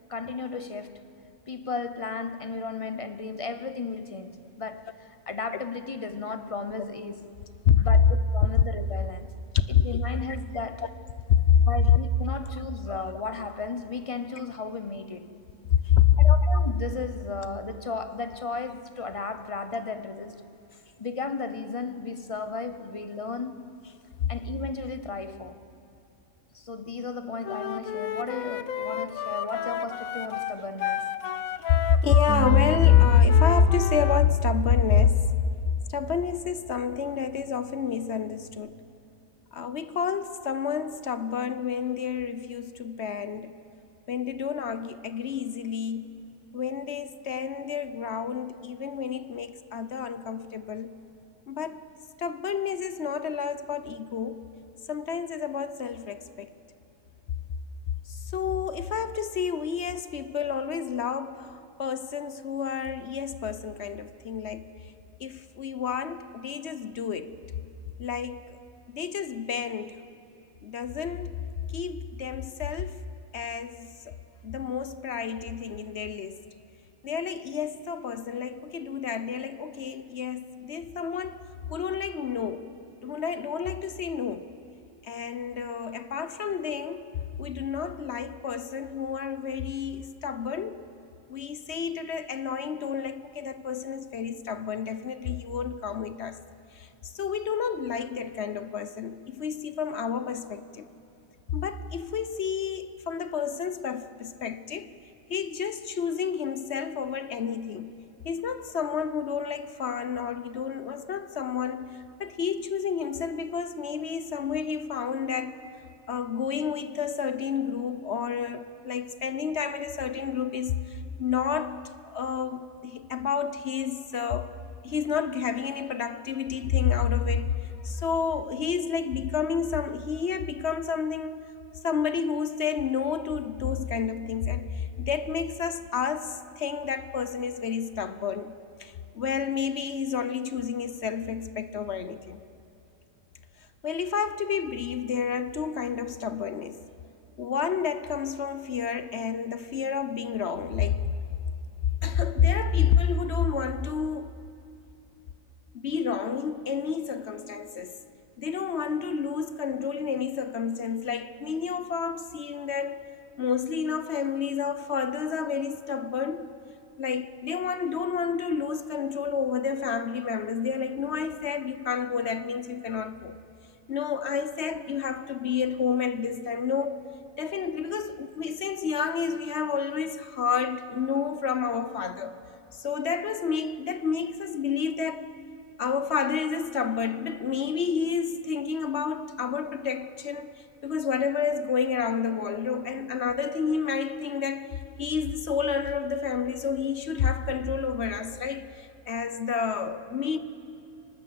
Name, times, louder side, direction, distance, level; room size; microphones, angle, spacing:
voice 1, 0.1-1.1 1.5-7.4 7.8-9.4 9.7-10.9 11.7-15.4 16.2-20.5 21.0-23.7 24.3-25.6 26.5-31.0, left 4 dB, 30° left, 0.8 m, -35 dB
voice 2, 7.6-8.0 9.7-9.8 11.3-12.0 12.9-13.0 15.7-16.3 31.6-35.3 35.9-38.7 39.5-43.6 44.1-46.1 46.5-50.9 51.5-51.9 52.2-54.4 54.9-56.5 58.1-64.7 65.2-67.4 68.0-68.6 68.9-70.0 70.6-71.4 71.7-73.0 73.3-74.1 74.4-76.4 77.0-81.4 81.7-82.7 83.0-84.5 85.0-87.1 87.4-90.8 91.3-96.4 96.8-100.9 101.5-104.9 105.3-107.9 108.2-115.6 116.1-121.8 122.1-124.5 124.8-131.5 131.8-142.4 143.8-146.8 147.4-151.0 152.0-154.4 155.7-158.0 158.4-163.0 163.4-166.5 167.0-173.4 173.9-177.0 177.4-182.4 182.8-185.3 185.8-190.5 190.8-200.4, left 7 dB, 55° left, 1.0 m, -28 dB
Wind instrument woodwind instrument, 27.4-34.2, left 10 dB, 80° left, 1.1 m, -32 dB
Bass guitar, 32.3-38.5, right 2 dB, 70° right, 1.6 m, -36 dB
25.0 x 19.5 x 7.7 m
omnidirectional pair, 1.5 m